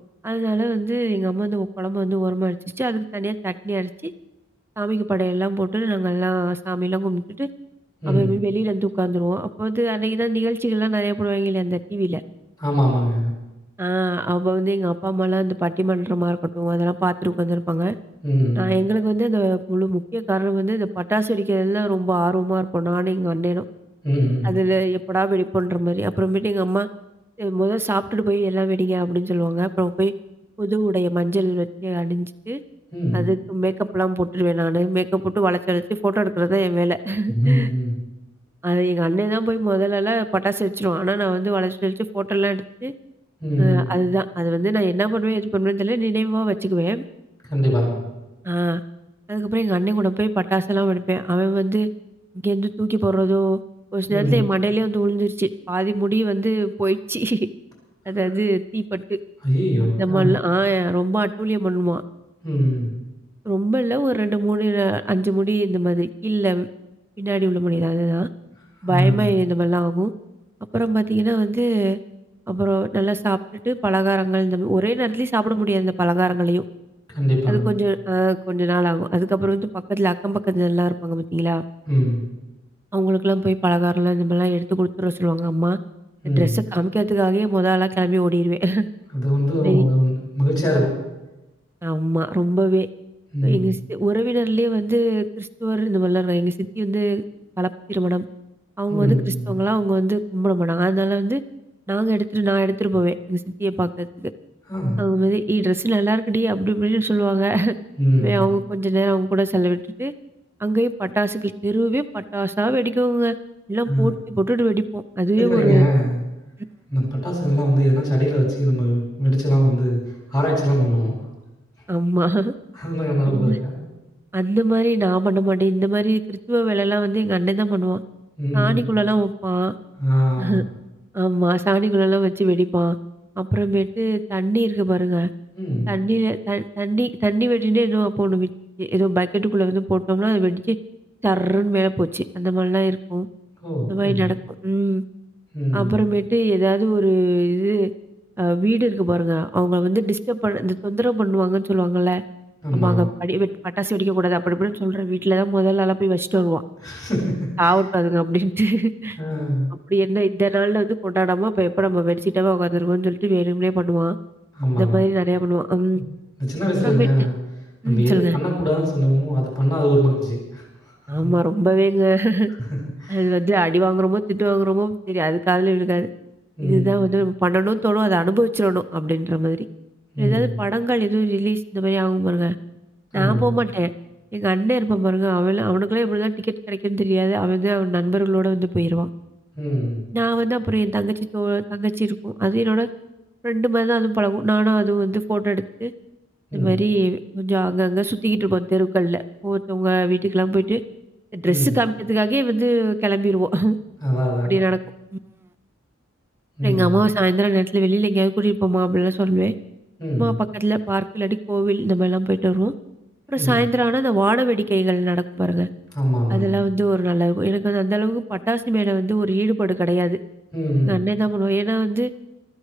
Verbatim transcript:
அதனால வந்து எங்க அம்மா வந்து குழம்ப வந்து ஓரமா எடுத்து அதுக்கு தனியா சட்னி அரைச்சு, சாமிக்கு படையல்லாம் போட்டு நாங்கலாம் சாமிலாம் கும்பிட்டுட்டு, அப்புறமே ம். வெளியில வந்து உட்காந்துருவோம். அப்போ வந்து அன்னைக்கு தான் நிகழ்ச்சிகள்லாம் நெறைய போடுவாங்கல்ல அந்த டிவில. ஆமா, ஆமாங்க. ஆ அப்ப வந்து எங்க அப்பா, அம்மாலாம் அந்த பட்டிமன்றமா இருக்கட்டும், அதெல்லாம் பார்த்துட்டு உட்காந்துருப்பாங்க. நான் ம். எங்களுக்கு வந்து அந்த முழு முக்கிய காரணம் வந்து இந்த பட்டாசு வெடிக்கிறதுல ரொம்ப ஆர்வமா இருப்போம். நானும் எங்க அண்ணனும். ம். அதில எப்படா வெடிப்போன்ற மாரி. அப்புறமேட்டு எங்க அம்மா "மொத சாப்பிட்டுட்டு போய் எல்லாம் வெடிங்க" அப்படின்னு சொல்லுவாங்க. அப்புறம் போய் புது உடைய மஞ்சள் வச்சு அணிஞ்சுட்டு, ம். அதுக்கு மேக்கப்லாம் போட்டுருவேன் நானு. மேக்கப் போட்டு வளச்சு வளச்சு ஃபோட்டோ எடுக்கிறது தான் என் வேல. ம். அது எங்க அண்ணன் தான் போய் முதலலாம் பட்டாசு வச்சுருவான். ஆனா நான் வந்து வளச்சு வளச்சு ஃபோட்டோலாம் எடுத்துட்டு, அ ம். அதுதான். அது வந்து நான் என்ன பண்ணுவேன், எது பண்ணுவேன்னு தெரியல. நினைவா வச்சுக்குவேன். கண்டிப்பா. ஆ. அதுக்கப்புறம் எங்க அண்ணன் கூட போய் பட்டாசுலாம் வெடிப்பேன். அவன் வந்து இங்கேருந்து தூக்கி போடுறதோ, ஒரு சில நேரத்துல என் ம். மண்டையிலயே வந்து விழுந்துருச்சு. பாதி முடி வந்து போயிடுச்சு. அதாவது தீப்பட்டு. ஐய்யய்யோ! இந்த ஆ. மாரிலாம் ஆ ரொம்ப அட்டூழியம் பண்ணுவான். ம். ரொம்ப இல்ல. ஒரு ரெண்டு, மூணு, அஞ்சு முடி இந்த மாதிரி. கீழ பின்னாடி உள்ள முடி தான் அதுதான். பயமா ஆ. இந்த மாரிலாம் ஆகும். அப்புறம் பார்த்தீங்கன்னா வந்து, அப்புறம் நல்லா சாப்பிட்டுட்டு பலகாரங்கள் இந்த ஒரே நேரத்துலயும் சாப்பிட முடியாது இந்த பலகாரங்களையும். கண்டிப்பா. அது கொஞ்சம் அ கொஞ்ச நாள் ஆகும். அதுக்கப்புறம் வந்து பக்கத்துல அக்கம் பக்கத்துலலாம் இருப்பாங்க பார்த்தீங்களா? ம். அவங்களுக்கெல்லாம் போய் பலகாரம்லாம் இந்த மாரிலாம் எடுத்து குடுத்துட சொல்லுவாங்க அம்மா. இந்த ட்ரெஸ்ஸ ம். காமிக்கிறதுக்காகவே மொத ஆளா கிளம்பி ஓடிருவேன். அது வந்து சரி. ஒரு மகிழ்ச்சியா இருக்கும். ஆமா. ரொம்பவே. எங்க ம். சி உறவினர்லயே வந்து கிறிஸ்துவர் இந்த மாரிலாம் இருக்காங்க. எங்க சித்தி வந்து கலப்பு திருமணம். அவங்க வந்து ம். கிறிஸ்தவங்களா, அவங்க வந்து கும்பிட மாட்டாங்க. அதனால வந்து நாங்க எடுத்துட்டு நான் எடுத்துட்டு போவேன். எங்க சித்திய பார்க்கறதுக்கு. ஆ. அவங்க மாரி "ஏய் ட்ரெஸ் நல்லாருக்குடி" அப்படி இப்படின்னு சொல்லுவாங்க. ம். அவங்க கொஞ்ச நேரம் அவங்க கூட செலவிட்டுட்டு, அங்கேயும் பட்டாசுகள் தெருவே பட்டாசா வெடிக்குங்க. எல்லாம் போட்டி ம். போட்டுட்டு வெடிப்போம். அதுவே ஒரு இல்லைங்க. ம். இந்த பட்டாசுகள்லாம் வந்து எதனாச்சும் அடியில வச்சு நம்ம வெடிச்சுலாம் வந்து ஆராய்ச்சிலாம் பண்ணுவோம். ஆமா. அந்த மாரி ஞாபகம் இருக்கா? அந்த மாரி நான் பண்ண மாட்டேன். இந்த மாரி கிறிஸ்துவ வேலைலாம் வந்து எங்க அண்ணன் தான் பண்ணுவான். ம். சாணிக்குள்ளலாம் வைப்பான். ஆ. ஆமா. சாணிக்குள்ளலாம் வச்சு வெடிப்பான். அப்புறமேட்டு தண்ணி இருக்கு பாருங்க. ம். தண்ணீல த தண்ணி தண்ணி வெடின்னு ஏதோ அப்போ ஒண்ணு விட்டுச்சு. ஏதோ பக்கெட்டுக்குள்ள வந்து போட்டோம்னா, அது வெடிச்சு சர்ருன்னு மேல போச்சு. அந்த மாரிலாம் இருக்கும். ஓ! இந்த மாரி ம். நடக்கும். ம். ம். அப்புறமேட்டு ஏதாவது ஒரு இது அ வீடு இருக்கு பாருங்க. அவங்க வந்து டிஸ்டர்ப் பண்ண இந்த தொந்தரவு பண்ணுவாங்கன்னு சொல்லுவாங்கல்ல. ஆமா ஆமா. அங்க படி வெட் பட்டாசு வெடிக்கக்கூடாது அப்படி இப்படின்னு சொல்ற வீட்ல தான் முதல் ஆளா போய் வச்சுட்டு வருவான். சாவட்டும் அதுங்க அப்படின்ட்டு. ஆ. அப்படி என்ன இந்த நாள்ல வந்து கொண்டாடாம, அப்ப எப்ப நம்ம வெடிச்சிட்டாவா உட்காந்துருக்கோம்னு சொல்லிட்டு வேணும்னே பண்ணுவான். இந்த ஆமாங்க. மாரி நெறையா பண்ணுவான். ம். இந்த சின்ன வயசுலங்க அப்புறமேட்டு நம்ம ம். எது சொல்லுங்க. பண்ணக்கூடாதுன்னு சொன்னோமோ, அத பண்ணா அது ஒரு மகிழ்ச்சி. ஆமா ரொம்பவேங்க. அது வந்து அடி வாங்குறோமோ, திட்டு வாங்குறோமோ, சரி அது காதுல விழுகாது. இதுதான் ம். வந்து பண்ணணும்னு தோணும். அத அனுபவிச்சிரணும் அப்படின்ற மாதிரி. ஏதாவது ம். படங்கள் எதுவும் ரிலீஸ் இந்த மாரி ஆகும் பாருங்க. நான் ஆமாங்க. போமாட்டேன். எங்க அண்ணன் இருப்பான் பாருங்க. அவன்லாம் அவனுக்கெல்லாம் எப்படிதான் டிக்கெட் கிடைக்குன்னு தெரியாது. அவன் வந்து அவன் நண்பர்களோட வந்து போயிருவான். ம். நான் வந்து அப்புறம் என் தங்கச்சி தோ தங்கச்சி இருக்கும். அது என்னோட ஃப்ரெண்டு மாரி தான் அதுவும் பழகும். நானும் அதுவும் வந்து ஃபோட்டோ எடுத்துட்டு, இந்த ம். மாரி கொஞ்சம் அங்கங்க சுத்திக்கிட்டு இருப்போம் தெருக்கள்ல. ஒவ்வொருத்தவங்க வீட்டுக்கெல்லாம் போயிட்டு, ட்ரெஸ்ஸு ம். காமிக்கிறதுக்காகவே வந்து கிளம்பிருவோம். அதான், அதான். அப்படி நடக்கும். ம். அப்புறம் எங்க ம். அம்மாவ சாயந்தரம் நேரத்தில வெளியில எங்கேயாவது கூட்டிட்டு போம்மா அப்படிலாம் சொல்லுவேன். சும்மா ம். பக்கத்தில பார்க் இல்லாட்டி கோவில் இந்த மாரிலாம் போயிட்டு வருவோம். அப்புறம் ம். சாயந்தரம் ஆனா அந்த வான வேடிக்கைகள் நடக்கும் பாருங்க. ஆமாமா. அதெல்லாம் வந்து ஒரு நல்லாருக்கும். எனக்கு வந்து அந்த அளவுக்கு பட்டாசு மேல வந்து ஒரு ஈடுபாடு கிடையாது. எங்க ம். அண்ணன் தான் பண்ணுவான். ஏன்னா வந்து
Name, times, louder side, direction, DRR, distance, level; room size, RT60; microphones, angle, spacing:
voice 1, 0.2-4.1 4.8-7.5 8.1-12.2 13.8-18.0 18.5-23.6 24.4-26.9 27.4-30.1 30.6-32.6 33.1-37.7 38.6-42.9 43.6-47.0 48.4-48.8 49.3-51.9 52.4-53.6 53.9-57.4 58.1-59.2 60.0-62.0 63.5-66.7 67.2-68.3 68.8-70.1 70.7-72.0 72.5-76.6 77.5-81.6 82.9-85.8 86.2-88.9 89.6-89.8 91.8-92.9 93.4-97.2 97.6-98.2 98.8-101.4 101.9-104.3 105.0-107.7 108.2-110.1 110.6-113.3 113.7-115.8 121.9-122.5 123.3-123.6 124.3-128.0 128.5-129.7 130.4-130.6 131.1-133.0 133.4-135.3 135.9-138.5 138.8-140.8 141.2-143.3 143.9-144.4 144.6-145.0 145.7-147.9 148.4-152.2 152.7-156.6 157.6-159.2 159.7-164.2 164.8-166.0 166.8-167.3 167.8-168.4 171.1-172.5 173.1-176.1 176.6-179.7 180.2-182.6 183.1-183.9 184.3-189.1 190.1-192.9 193.4-195.9 196.5-200.8 201.3-203.8 204.4-204.8 206.6-209.5 210.2-212.7 213.3-215.7 216.3-220.2 220.8-222.1, right 1 dB, 10° right, 11 dB, 0.5 m, -21 dB
voice 2, 8.0-8.4 12.6-13.3 18.2-18.7 24.0-24.5 32.9-33.3 37.3-38.0 43.4-43.9 47.5-48.0 54.1-54.4 59.4-60.4 62.4-62.9 68.8-69.3 77.1-77.8 81.9-82.2 86.2-86.6 89.1-91.0 93.3-93.7 98.9-99.5 104.7-105.0 108.0-108.5 113.9-114.2 115.4-116.2 116.9-120.0 120.3-121.2 122.7-123.8 128.4-128.9 130.0-130.6 135.5-135.9 143.6-144.3 145.5-146.0 152.6-153.1 156.8-157.7 159.1-159.7 164.6-165.0 165.9-166.0 166.4-167.3 167.8-170.6 171.2-171.3 173.0-173.3 176.6-177.1 180.1-180.6 183.1-183.6 189.5-190.0 196.5-196.8 201.5-201.8 204.0-204.6 206.6-207.0 210.0-210.4 213.3-213.7 215.9-216.6 220.5-221.0, equal, 20° left, -4 dB, 5.1 m, -21 dB
23.5 x 14.0 x 3.3 m, 0.99 s
head